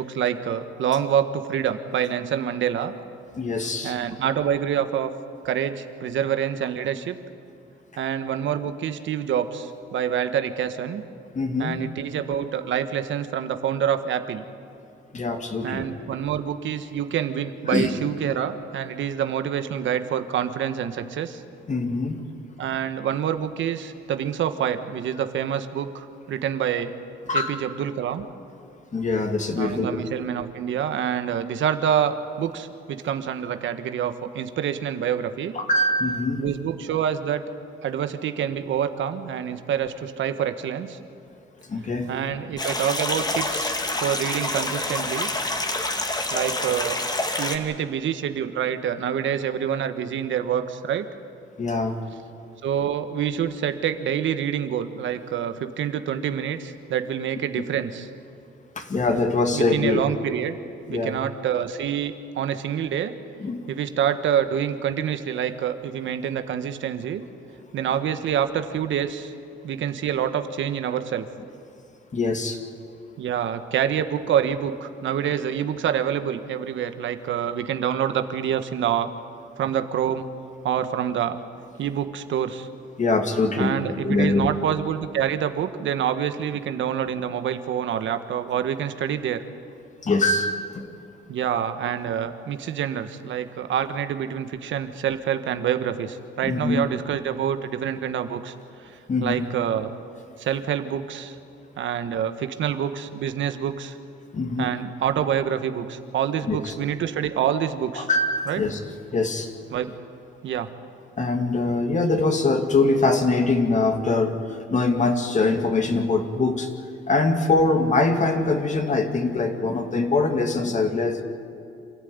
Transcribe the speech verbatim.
Books like uh, Long Walk to Freedom by Nelson Mandela, and Yes. Autobiography of, of Courage, Perseverance, and Leadership. And one more book is Steve Jobs by Walter Isaacson, and it Mm-hmm. is about uh, life lessons from the founder of Apple. Yeah, absolutely. And one more book is You Can Win by Shiv Khera, and it is the motivational guide for confidence and success. Mm-hmm. And one more book is The Wings of Fire, which is the famous book written by A P J Abdul Kalam, Yeah, that's a uh, beautiful the book. missile man of India. And uh, these are the books which comes under the category of inspiration and biography. These Mm-hmm. books show us that adversity can be overcome and inspire us to strive for excellence. Okay. And if I talk about tips for reading consistently, like uh, even with a busy schedule, right? uh, Nowadays, everyone are busy in their works, right? Yeah. So we should set a daily reading goal, like uh, fifteen to twenty minutes. That will make a difference Yeah, that was said within a long beautiful. period. We Yeah. cannot uh, see on a single day. If we start uh, doing continuously, like uh, if we maintain the consistency, then obviously after few days we can see a lot of change in ourselves. Yes. Yeah, carry a book or ebook. Nowadays, the ebooks are available everywhere. Like uh, we can download the P D Fs in the from the Chrome or from the ebook stores. Yeah, absolutely. And if it is not Very. possible to carry the book, then obviously we can download in the mobile phone or laptop, or we can study there. Yes. Yeah, and uh, mixed genders like uh, alternative between fiction, self-help, and biographies. Right now, we have Mm-hmm. discussed about different kind of books like Mm-hmm. uh, self-help books and uh, fictional books, business books, and Mm-hmm. autobiography books. All these books, Yes. we need to study all these books, right? Yes. Yes. Why? Yeah, And uh, yeah, that was uh, truly fascinating after knowing much uh, information about books. And for my final conclusion, I think like one of the important lessons I realized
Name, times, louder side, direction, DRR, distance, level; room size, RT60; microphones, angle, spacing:
voice 1, 0.0-2.9 3.8-5.1 5.4-7.2 8.0-11.0 11.6-14.4 15.6-21.4 22.6-26.9 27.3-28.2 29.6-35.5 36.4-37.4 37.8-41.0 42.1-43.7 44.0-45.3 46.3-47.0 47.4-51.1 52.6-58.1 59.5-60.5 60.9-63.1 63.7-67.2 67.7-69.3 69.6-71.3 73.2-79.1 79.6-80.3 80.6-81.4 81.8-82.7 83.6-89.4 91.3-98.5 99.2-99.9 100.4-101.3 101.8-104.0 104.6-108.1 108.5-108.6 109.7-109.9 110.4-110.7, right 9 dB, 75° right, 9 dB, 1.4 m, -26 dB
voice 2, 3.4-3.9 11.3-11.8 15.1-15.8 17.7-17.9 21.7-22.3 27.3-27.5 28.9-30.0 35.5-36.4 41.7-42.1 51.6-52.0 58.8-60.1 60.9-61.2 63.4-63.7 72.1-72.6 83.0-83.8 84.0-84.5 90.0-90.9 96.4-96.9 99.1-99.5 104.3-104.7 106.5-106.7 107.9-108.8 109.1-109.5 111.2-116.7 117.1-121.2, left 3 dB, 40° left, 5 dB, 2.3 m, -23 dB
small stream forest, 42.6-47.6, left 2 dB, 20° left, 2.0 m, -27 dB
27.0 x 14.0 x 9.6 m, 2.4 s
cardioid pair, 90°, 20 cm